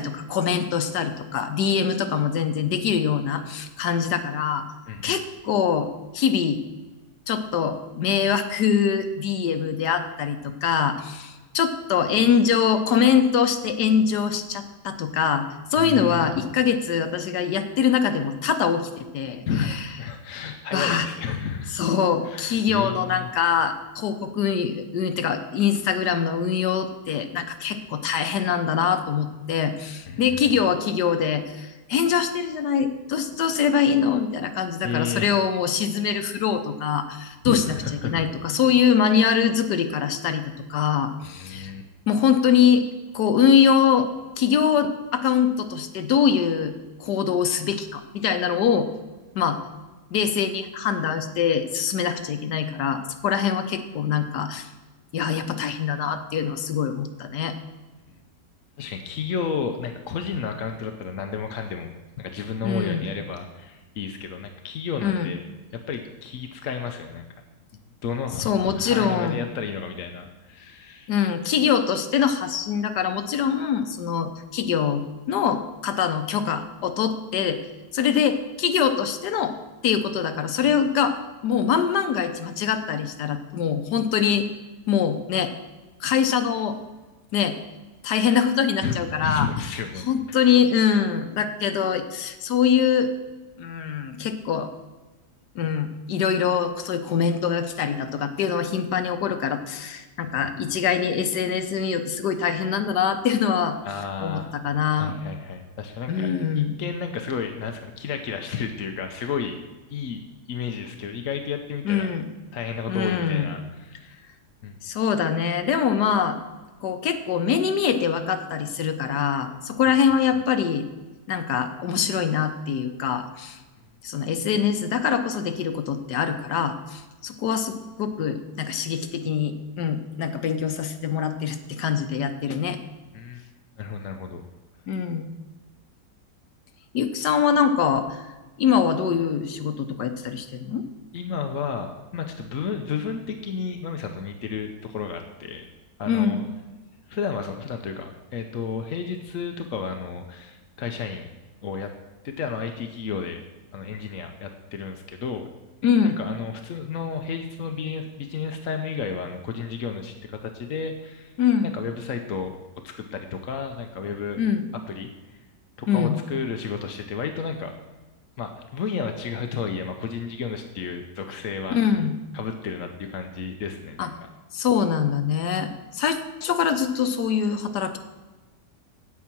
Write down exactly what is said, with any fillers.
とかコメントしたりとか ディーエム とかも全然できるような感じだから、うん、結構日々ちょっと迷惑 ディーエム であったりとか、ちょっと炎上コメントして炎上しちゃったとか、そういうのはいっかげつ私がやってる中でも多々起きてて、そう企業のなんか広告運用ってかインスタグラムの運用ってなんか結構大変なんだなと思って、で企業は企業で炎上してるじゃない、どうどうすればいいのみたいな感じだから、それをもう沈めるフローとかどうしなくちゃいけないとか、そういうマニュアル作りからしたりだとか、もう本当にこう運用企業アカウントとしてどういう行動をすべきかみたいなのをまあ冷静に判断して進めなくちゃいけないから、そこら辺は結構なんかいややっぱ大変だなっていうのはすごい思ったね。確かに企業なんか個人のアカウントだったら何でもかんでもなんか自分の思うようにやればいいですけど、うん、なんか企業なんでやっぱり気使いますよね。なんかどのそうもちろんでやったらいいのかみたいな。うん、企業としての発信だから、もちろんその企業の方の許可を取って、それで企業としてのっていうことだから、それがもう万万が一間違ったりしたらもう本当にもうね会社のね大変なことになっちゃうから本当にうんだけどそういう、うん、結構うんいろいろそういうコメントが来たりだとかっていうのは頻繁に起こるから、なんか一概に エスエヌエス 運用ってすごい大変なんだなっていうのは思ったかな。はいはいはい、確かなんか一見なんかすごいなんですかキラキラしてるっていうかすごいいいイメージですけど、意外とやってみたら大変なこと多いみたいな、うんうん、そうだね。でもまあこう結構目に見えて分かったりするから、そこら辺はやっぱりなんか面白いなっていうか、その エスエヌエス だからこそできることってあるから、そこはすごくなんか刺激的に、うん、なんか勉強させてもらってるって感じでやってるね。うん、なるほどなるほど。うん。ゆきさんはなんか今はどういう仕事とかやってたりしてるの？今は、まあ、ちょっと部分、部分的にまみさんと似てるところがあって、あの、うん、普段はその普段というか、えーと、平日とかはあの会社員をやってて、あの アイティー 企業であのエンジニアやってるんですけど、うん、なんかあの普通の平日のビジネス、ビジネスタイム以外はあの個人事業主って形で、うん、なんかウェブサイトを作ったりとか、なんかウェブアプリとかを作る仕事してて、割となんか、まあ、分野は違うとはいえ、まあ、個人事業主っていう属性はかぶってるなっていう感じですね。うん、なんかあ、そうなんだね。最初からずっとそういう働き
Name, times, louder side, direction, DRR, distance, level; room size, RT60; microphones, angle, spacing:
voice 1, 0.0-4.6 5.0-6.6 7.3-19.8 20.7-21.0 21.7-37.8 38.0-41.7 42.1-42.9 43.1-44.1 44.4-48.9 49.3-49.6 50.1-54.7 55.1-57.5 62.6-63.1 65.0-65.3 68.4-69.4 71.1-77.6 77.9-79.5 79.8-81.2 81.4-84.5 84.9-85.5 86.0-86.8 87.3-87.6 88.0-89.5 90.0-93.1 93.6-94.7 95.5-103.8 104.2-105.2 106.1-106.7 111.8-112.3 112.9-113.5 114.8-116.4 116.8-120.9 121.3-123.6 124.0-132.8 134.9-135.3 136.9-138.3 138.6-140.8 146.1-146.4 155.8-156.2 161.4-161.7 164.4-164.7 165.9-166.2 171.7-172.1 174.0-174.1 174.5-178.0, left 8 dB, 80° left, 9 dB, 1.4 m, -23 dB
voice 2, 15.8-16.3 19.5-21.7 22.2-23.3 30.1-30.5 34.8-35.3 37.4-38.2 41.2-41.8 58.8-65.4 65.7-67.3 68.0-71.1 88.8-90.6 100.3-100.5 103.8-104.6 104.9-109.6 109.9-110.2 110.5-112.1 112.5-114.3 114.6-114.7 120.3-120.4 133.1-133.4 133.8-134.4 141.1-145.7 146.0-146.5 147.1-151.3 151.6-151.9 152.2-153.4 153.7-155.5 156.0-161.3 161.6-162.6 162.8-164.4 164.9-165.4 165.8-167.8 168.4-171.8 172.3-174.3, left 6 dB, 60° left, 5 dB, 1.0 m, -32 dB
8.6 x 8.2 x 6.0 m, 1.2 s
omnidirectional pair, 1.8 m